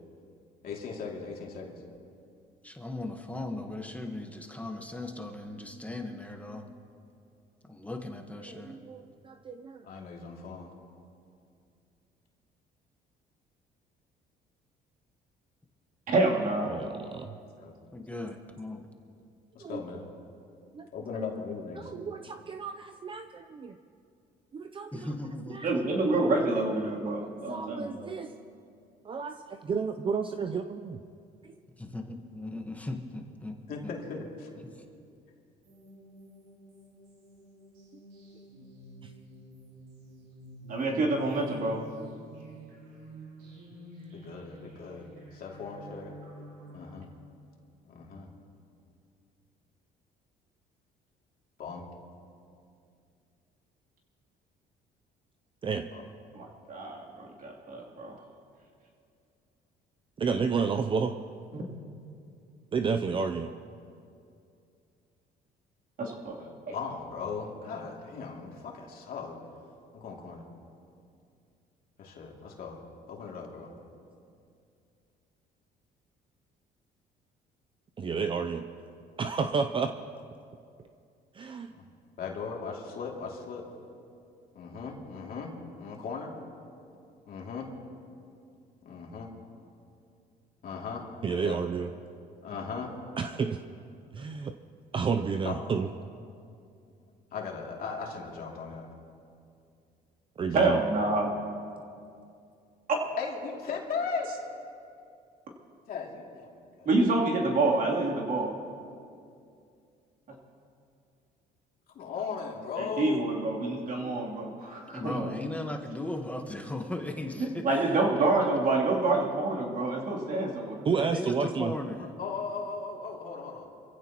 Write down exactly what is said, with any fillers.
eighteen seconds, eighteen seconds. Shit, I'm on the phone though, but it should be just common sense though, than just standing there though. I'm looking at that shit. I know he's on the phone. Hell no. We're good. Come on. Let's go, man. Open it up and move next. No, you were talking all that smack up in here. You were talking all that smack. They look real regular over there, bro. So what's this? Well, I said, get on, go downstairs, get up in here. I mean, I feel that momentum, bro. We good, we good. Step forward, sure. Uh-huh. Uh-huh. Bomb. Damn. Oh my god, bro. You got that, bro. They got Nick running off ball. They definitely arguing. That's a fucking bomb, bro. God damn, fucking suck. I'm going corner. Good shit. Let's go. Open it up, bro. Yeah, they arguing. Back door. Watch the slip. Watch the slip. Mm-hmm. Mm-hmm. In the corner. Mm-hmm. Mm-hmm. Uh-huh. Yeah, they arguing. Uh-huh. I want to be in that room. I gotta. I, I shouldn't have jumped on that. Are you down? Nah. Oh, hey, you tipped this? But you told me hit the ball. I didn't hit the ball. Come on, bro. Hey, D-boy, bro. We need to come on, bro. Bro, ain't nothing I can do about that. Like, just don't guard nobody. Go guard the corner, bro. Let's go stand somewhere. Who asked to watch my corner?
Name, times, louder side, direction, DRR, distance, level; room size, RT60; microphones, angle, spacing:
voice 1, 0.6-1.7 9.8-10.7 17.6-17.7 19.5-20.1 20.9-21.9 33.7-34.5 44.1-46.2 46.7-47.1 47.8-48.3 51.6-51.9 55.9-56.0 66.4-69.4 69.9-70.4 72.0-72.8 73.1-73.7 81.7-81.9 82.2-83.6 84.5-86.4 87.3-87.7 88.8-89.3 90.6-91.6 92.4-93.0 95.4-95.7 97.3-98.9 100.4-100.8 103.2-104.3 105.9-106.9 111.9-113.3 122.0-123.7, left 5 dB, 60° left, -1 dB, 2.7 m, -38 dB
voice 2, 2.6-6.7 7.6-8.8 17.9-18.8 24.9-26.5 31.8-33.6 33.8-33.9 34.6-34.8 114.9-118.3 119.1-119.4 121.0-122.1, left 2 dB, 10° left, 3 dB, 1.3 m, -38 dB
voice 3, 8.5-9.9 16.7-17.4 19.6-19.8 20.7-20.9 21.8-23.8 24.5-24.9 25.5-25.7 27.2-28.3 29.0-31.0 39.0-39.1 44.9-45.0 55.6-55.9 60.2-61.2 62.7-63.5 78.0-78.7 79.2-79.9 81.3-81.7 91.2-91.9 93.2-93.6 94.1-94.5 94.9-95.9 100.4-100.8 120.8-121.7, right 5 dB, 30° right, 7 dB, 0.6 m, -31 dB
voice 4, 16.1-16.8 25.6-28.1 40.7-41.8 56.3-58.1 61.5-61.6 66.0-66.4 66.7-66.8 100.5-101.3 106.8-108.5 112.8-115.3 117.4-120.8, right 2 dB, 55° right, -2 dB, 3.1 m, -27 dB
sound 1, 35.6-46.9, right 2 dB, 70° right, 5.0 m, -49 dB
26.0 x 15.5 x 3.0 m, 2.5 s
cardioid pair, 110°, 17 cm